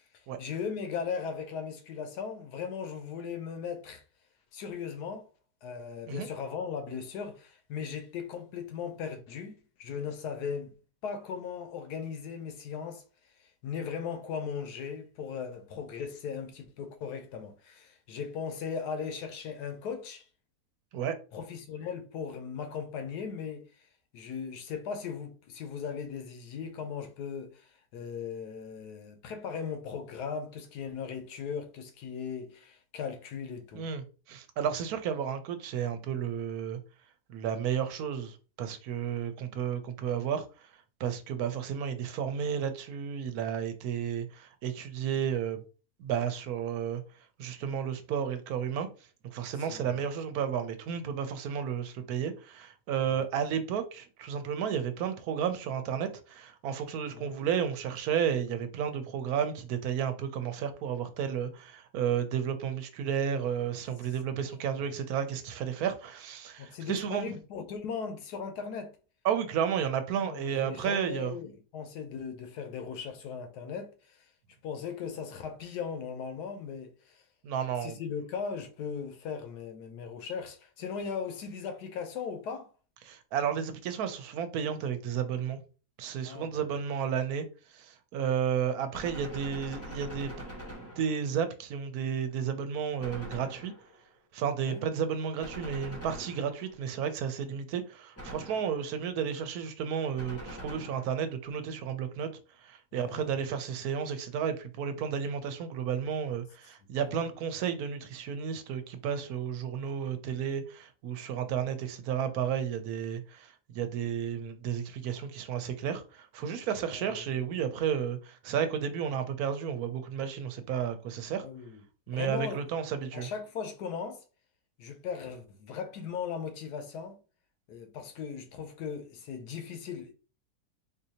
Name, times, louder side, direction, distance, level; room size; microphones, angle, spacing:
voice 1, 0.4-4.0 4.5-5.3 5.6-10.7 11.0-13.0 13.6-20.3 21.3-23.9 24.1-33.9 49.6-50.0 53.1-53.2 57.1-57.3 64.3-64.4 64.7-64.8 66.6-69.0 70.2-74.3 74.6-77.2 77.8-82.7 86.2-86.6 94.6-94.9 102.9-103.5 107.0-107.3 111.4-111.7 116.9-117.4 121.4-121.8 122.1-122.6 123.1-124.2 124.8-127.2 127.7-130.1, left 6 dB, 80° left, 1.3 m, -38 dB
voice 2, 33.7-36.8 37.3-40.5 41.0-45.6 46.0-47.0 47.4-48.9 49.2-67.2 69.2-71.3 77.4-78.0 83.0-85.6 86.0-87.5 87.7-90.3 91.0-93.7 94.3-102.3 102.6-121.4 122.1-123.3, right 8 dB, 75° right, 1.1 m, -32 dB
Gunshot gunfire, 88.9-91.4 93.0-94.0 95.4-96.8 98.2-99.0 100.2-101.3, equal, 15° left, 0.7 m, -44 dB
3.8 x 2.7 x 2.8 m
omnidirectional pair, 1.7 m